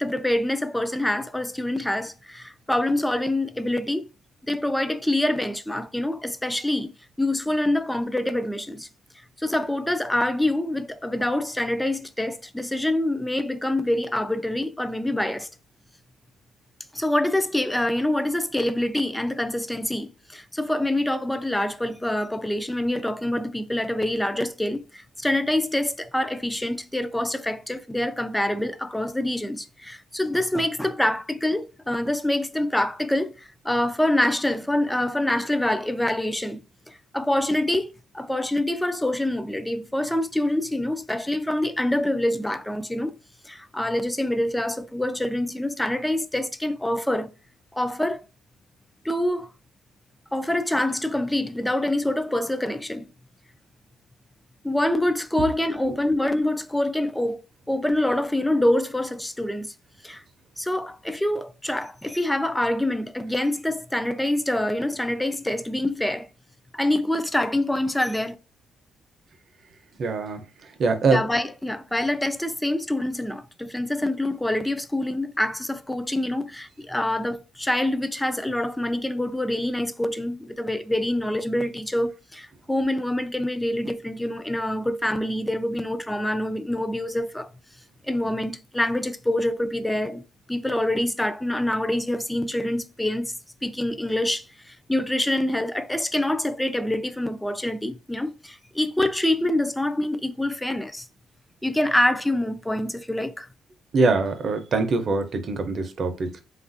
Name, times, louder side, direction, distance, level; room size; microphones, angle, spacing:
voice 1, 0.0-4.1 4.5-6.9 7.2-8.9 9.4-15.5 16.9-37.9 38.1-43.2 43.4-47.3 47.7-48.2 49.0-49.5 50.3-53.1 54.6-57.4 57.7-59.7 60.0-60.2 60.6-66.3 66.7-68.4 71.1-87.5 88.1-90.2 90.5-93.3 93.6-101.1 101.6-103.5, left 1 dB, 5° left, 0.3 m, -26 dB
voice 2, 70.0-70.4 70.8-71.2 103.9-106.4, right 3 dB, 50° right, 0.6 m, -23 dB
3.3 x 2.4 x 2.6 m
cardioid pair, 90°, 0 cm